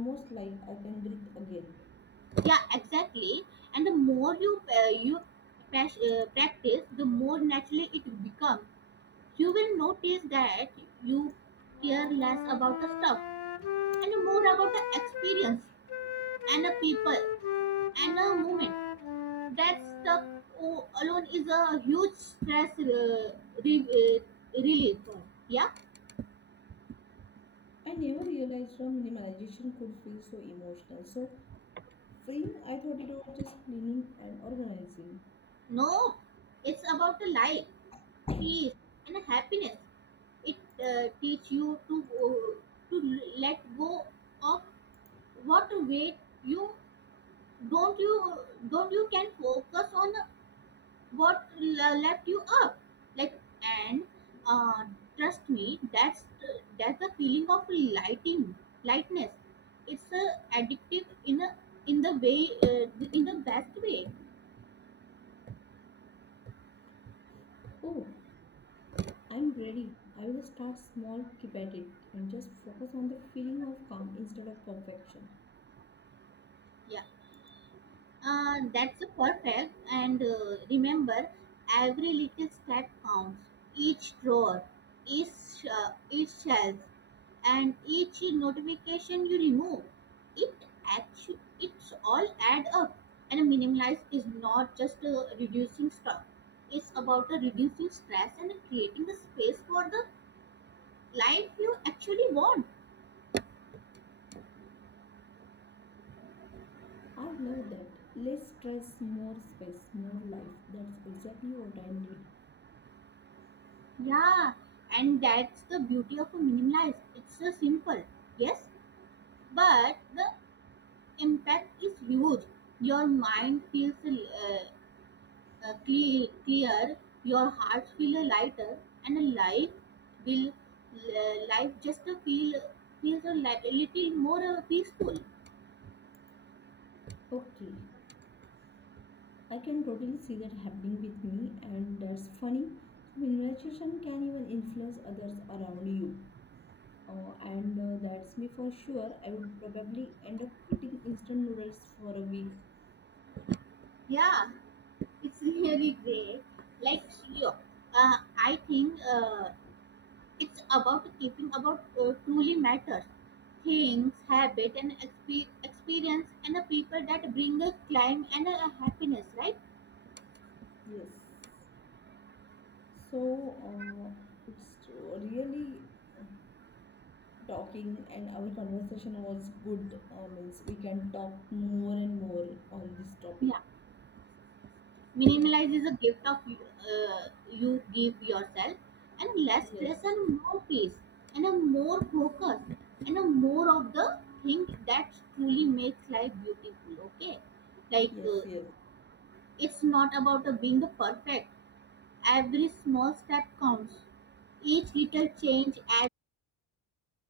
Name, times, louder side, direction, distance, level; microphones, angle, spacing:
voice 1, 0.0-1.9 13.6-14.0 27.8-31.4 32.2-35.3 37.9-38.0 38.3-38.6 45.1-45.2 47.6-47.7 54.3-54.5 66.9-67.0 67.3-67.5 67.8-68.3 69.3-75.4 77.9-78.0 78.4-78.5 107.2-112.3 113.3-113.5 137.3-138.0 139.5-146.3 147.1-152.7 159.6-159.7 170.9-171.3 172.9-176.4 177.4-183.6 185.3-185.4 189.7-190.0 198.1-198.7, left 4 dB, 15° left, 0.9 m, -39 dB
voice 2, 2.4-3.4 3.7-5.2 5.7-7.9 8.2-8.6 9.4-10.7 11.0-11.3 11.8-13.2 14.0-15.6 16.5-17.3 18.0-18.7 19.6-19.8 20.0-20.2 20.6-22.1 22.4-23.3 23.6-24.2 24.5-25.2 25.5-25.7 35.7-36.2 36.6-37.6 38.4-38.7 39.1-39.7 40.4-42.5 42.9-44.0 44.4-44.6 45.4-46.1 46.5-46.7 47.7-48.4 48.7-50.3 51.1-52.7 53.2-53.3 53.6-54.0 54.5-54.9 55.2-56.1 56.4-58.5 58.8-59.3 59.9-61.5 61.9-64.1 76.9-77.0 78.2-78.9 79.2-81.3 81.7-83.3 83.8-84.6 85.1-86.8 87.4-89.8 90.4-90.5 90.8-91.0 91.6-91.7 92.0-92.9 93.3-96.2 96.7-100.1 101.1-102.6 114.0-114.5 114.9-116.9 117.4-118.0 118.4-118.6 119.5-120.3 121.2-122.4 122.8-124.7 125.6-126.9 127.2-128.8 129.0-129.7 130.3-130.5 131.0-132.6 133.0-135.2 153.5-153.6 154.1-154.5 155.4-156.4 156.8-157.0 157.3-157.6 157.9-159.5 160.7-163.0 163.7-164.9 165.3-165.4 165.9-169.5 173.8-173.9 183.4-183.6 185.2-186.6 186.8-188.7 189.2-190.9 191.3-192.6 193.1-194.2 194.4-195.1 195.4-196.4 197.2-197.4 197.9-198.5 199.6-201.4 202.2-203.9 204.6-206.1, right 7 dB, 25° right, 0.4 m, -29 dB
Wind instrument woodwind instrument, 11.8-15.6 15.9-20.4, left 13 dB, 60° left, 2.4 m, -35 dB
cardioid pair, 130°, 45 cm